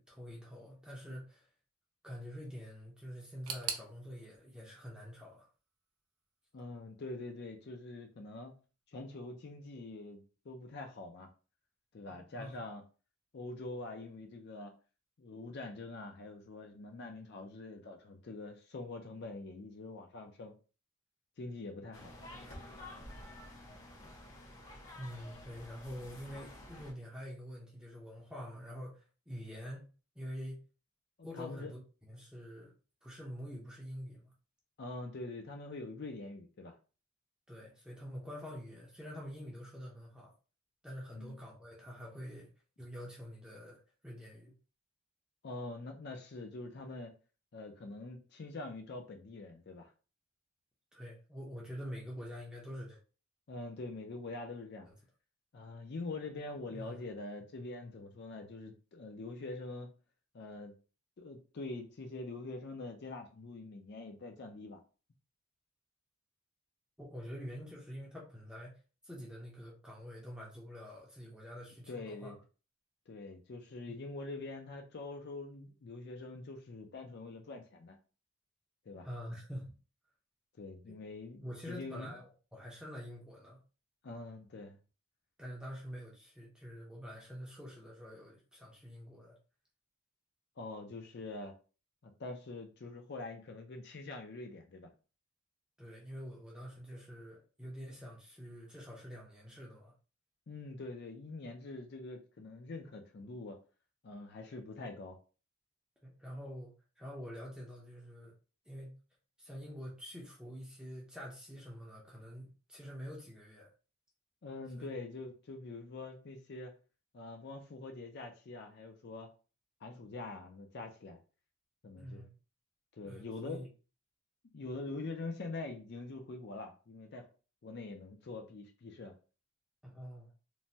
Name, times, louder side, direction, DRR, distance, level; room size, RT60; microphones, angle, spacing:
voice 1, 0.0-1.5 2.0-5.5 12.1-12.6 24.9-29.9 30.2-30.6 31.2-32.7 33.0-34.3 37.5-40.3 40.8-42.5 42.8-44.5 50.9-53.0 54.9-55.0 56.7-57.1 67.0-68.8 69.0-72.3 79.0-79.7 80.9-81.0 81.4-83.6 85.4-89.4 95.8-99.9 106.0-108.3 108.7-109.0 109.4-113.7 114.8-115.0 122.0-122.3 123.0-123.7 129.8-130.3, equal, 5° right, -4 dB, 0.5 m, -46 dB
sound 1, 3.5-6.3 6.6-7.4 7.7-7.8 8.6-8.7, right 7 dB, 85° right, 0.5 m, -45 dB
voice 2, 6.5-8.5 8.9-11.3 11.9-12.8 13.3-14.7 15.2-20.5 21.4-22.1 31.2-31.7 34.8-36.7 41.1-41.4 45.4-47.1 47.5-49.9 53.5-54.9 55.5-59.9 60.3-60.7 61.2-64.8 71.9-72.4 73.1-78.0 78.9-79.1 80.6-82.2 84.0-84.8 90.6-91.6 92.0-94.9 100.5-103.6 104.0-105.2 114.4-116.7 117.1-119.3 119.8-121.2 121.8-122.2 122.9-123.6 124.5-127.3 127.6-129.1, left 2 dB, 50° left, 5 dB, 0.4 m, -44 dB
sound 2, 21.9-26.9, left 1 dB, 65° left, 1.2 m, -50 dB
3.1 x 2.2 x 2.7 m, 0.35 s
head